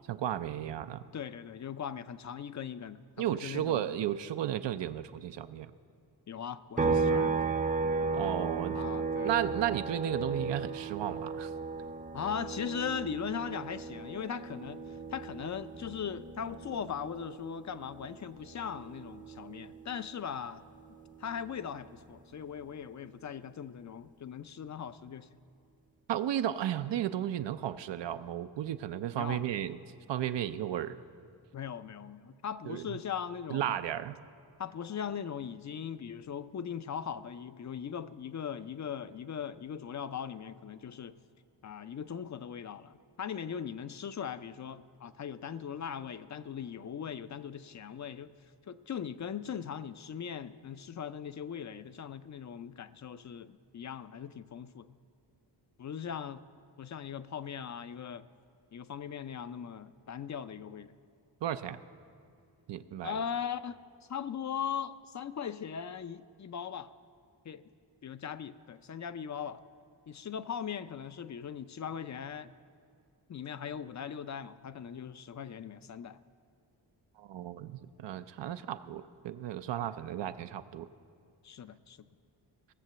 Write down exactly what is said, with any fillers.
像挂面一样的。对对对，就是挂面，很长，一根一根的。你有吃过有吃过那个正经的重庆小面吗？有啊，我是四川人。哦，那那你对那个东西应该很失望吧？啊，其实理论上讲还行，因为它可能它可能就是它做法或者说干嘛完全不像那种小面，但是吧，它还味道还不错，所以我也我也我也不在意它正不正宗，就能吃能好吃就行。它味道，哎呀，那个东西能好吃得了吗？我估计可能跟方便面方便面一个味儿。没有没有，它不是像那种辣点儿。它不是像那种已经，比如说固定调好的一，比如一个一个一个一个一个佐料包里面可能就是啊、呃、一个综合的味道了。它里面就你能吃出来，比如说啊，它有单独的辣味，有单独的油味，有单独的咸味，就就就你跟正常你吃面能吃出来的那些味蕾的这样的那种感受是一样的，还是挺丰富的。不是像不像一个泡面啊，一个一个方便面那样那么单调的一个味蕾。多少钱？你买？呃，差不多三块钱一一包吧，可以，比如加币，对，三加币一包吧。你吃个泡面可能是，比如说你七八块钱，里面还有五袋六袋嘛，它可能就是十块钱里面三袋。哦，呃，差的差不多，跟那个酸辣粉的价钱差不多。是的，是的。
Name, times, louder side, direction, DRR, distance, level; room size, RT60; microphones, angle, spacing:
voice 1, 0.1-1.0 3.2-5.7 8.1-8.8 9.2-11.5 26.1-29.8 30.1-31.0 32.7-33.0 33.5-34.2 61.4-61.8 62.7-63.2 77.2-80.9, right 11 dB, 75° right, 10 dB, 0.5 m, -34 dB
voice 2, 1.1-3.8 6.3-7.3 8.7-9.3 12.1-20.6 21.2-25.3 29.2-29.5 31.5-33.8 34.6-41.1 41.6-48.3 48.7-54.9 55.8-56.4 56.8-58.3 58.7-60.9 63.0-63.8 64.1-66.9 67.4-67.7 68.0-69.6 70.1-72.5 73.3-76.2 78.4-78.6 79.8-80.0 81.4-82.0, left 8 dB, 40° left, 13 dB, 0.5 m, -39 dB
sound 1, 6.8-20.3 20.7-22.9, right 4 dB, 20° right, 0.6 m, -35 dB
17.5 x 6.7 x 7.6 m, 2.4 s
cardioid pair, 80°, 43 cm